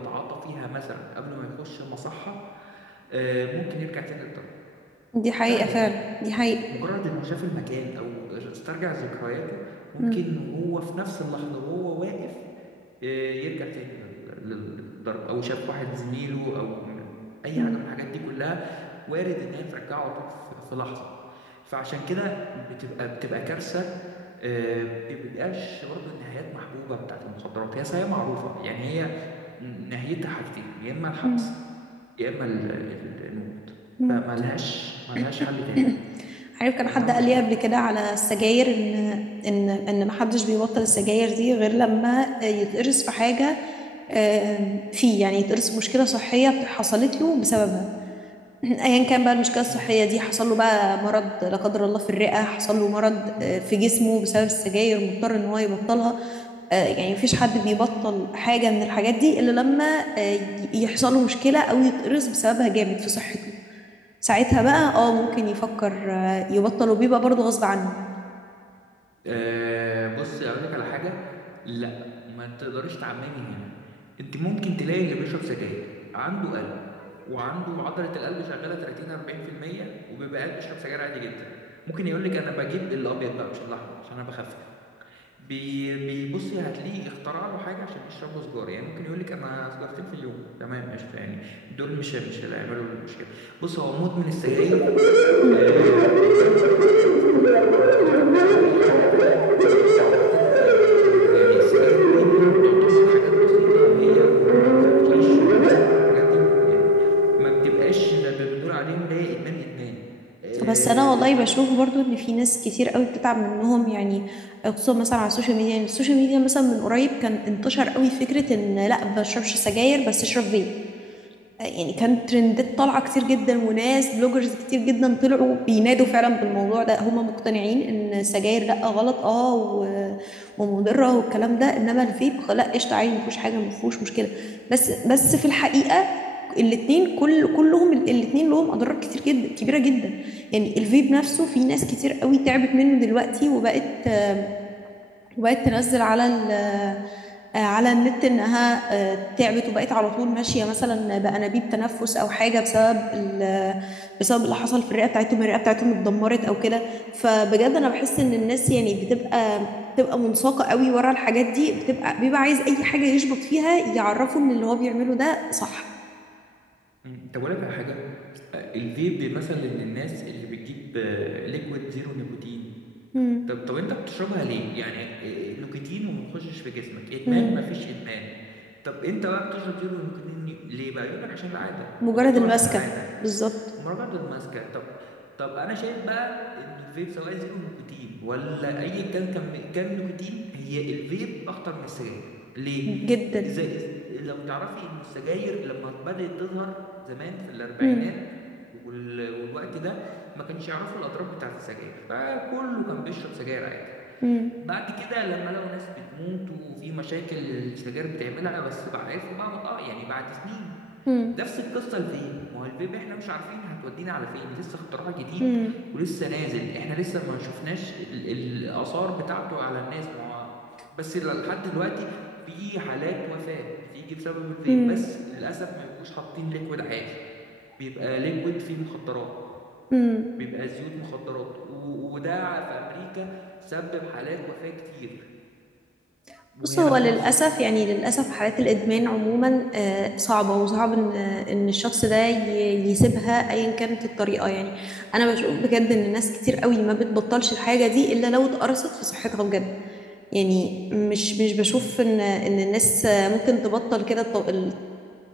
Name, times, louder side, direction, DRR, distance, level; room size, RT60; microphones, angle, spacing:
voice 1, 0.0-4.5 5.5-5.8 6.7-12.3 13.0-17.0 17.4-20.3 20.7-23.9 24.4-29.2 29.6-31.5 32.2-33.4 34.1-35.8 36.8-37.4 49.7-49.8 53.4-53.5 64.6-64.8 69.2-71.3 71.6-71.9 72.3-73.7 74.2-75.8 76.1-76.7 77.3-81.5 81.9-84.6 85.1-95.2 95.5-110.0 110.4-111.5 121.9-122.1 167.0-168.0 168.5-172.7 173.5-181.9 182.1-182.9 183.8-192.2 192.5-193.1 193.4-193.8 194.1-196.8 197.1-198.1 198.8-200.0 200.3-203.8 204.6-205.8 206.1-210.7 211.3-220.5 220.9-223.7 223.9-227.0 227.8-229.3 230.4-235.1 236.5-237.2 251.7-251.8, right 2 dB, 80° right, 4 dB, 1.2 m, -31 dB
voice 2, 5.1-6.6 10.0-10.2 17.6-17.8 31.2-31.5 34.0-34.2 35.2-35.3 35.8-36.0 36.3-43.7 44.1-47.9 48.6-56.4 56.7-63.4 64.2-68.2 95.4-95.6 110.6-120.7 121.6-136.1 136.5-144.5 145.4-159.7 160.0-165.8 173.1-173.4 177.3-177.6 182.0-182.8 183.2-183.6 192.9-193.5 197.8-198.1 204.2-204.5 211.1-211.3 215.4-215.7 224.7-225.0 229.9-230.3 236.6-249.7 250.3-254.7, equal, 5° right, 6 dB, 0.4 m, -21 dB
sound 1, 94.5-108.2, right 2 dB, 60° right, 0.7 m, -16 dB
13.0 x 7.2 x 7.1 m, 2.4 s
head